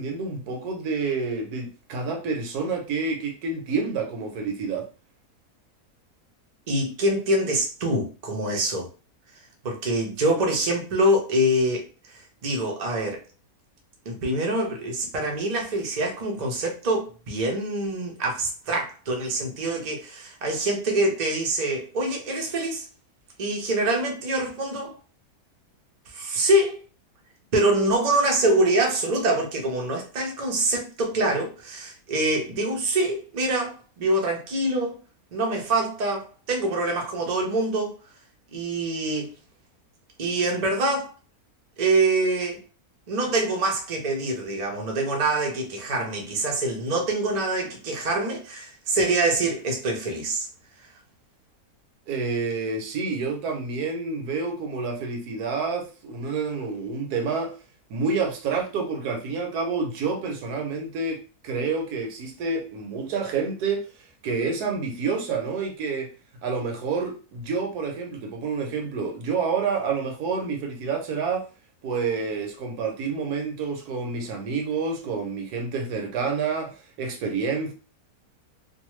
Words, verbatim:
un poco de, de cada persona que, que, que entienda como felicidad. ¿Y qué entiendes tú como eso? Porque yo, por ejemplo, eh, digo, a ver, primero, es- para mí la felicidad es como un concepto bien abstracto, en el sentido de que hay gente que te dice, oye, ¿eres feliz? Y generalmente yo respondo, sí, pero no con una seguridad absoluta, porque como no está el concepto claro, eh, digo, sí, mira, vivo tranquilo, no me falta, tengo problemas como todo el mundo, y, y en verdad eh, no tengo más que pedir, digamos, no tengo nada de qué quejarme. Quizás el no tengo nada de qué quejarme sería decir estoy feliz. Eh, sí, yo también veo como la felicidad un, un tema muy abstracto porque al fin y al cabo yo personalmente creo que existe mucha gente que es ambiciosa, ¿no? Y que a lo mejor yo, por ejemplo, te pongo un ejemplo, yo ahora a lo mejor mi felicidad será pues compartir momentos con mis amigos, con mi gente cercana, experiencias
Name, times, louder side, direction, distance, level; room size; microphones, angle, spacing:
voice 1, 0.0-4.9 52.1-57.5 57.9-63.8 64.2-66.1 66.4-71.5 71.8-77.7, right 4 dB, 80° right, 1.2 m, -28 dB
voice 2, 6.7-8.9 9.6-11.8 12.1-13.2 14.1-22.8 23.4-24.9 26.1-26.8 27.5-35.0 35.3-37.9 38.5-39.3 40.2-41.1 41.8-42.6 43.1-50.5, right 1 dB, 45° right, 0.5 m, -25 dB
2.7 x 2.2 x 3.0 m
omnidirectional pair, 1.6 m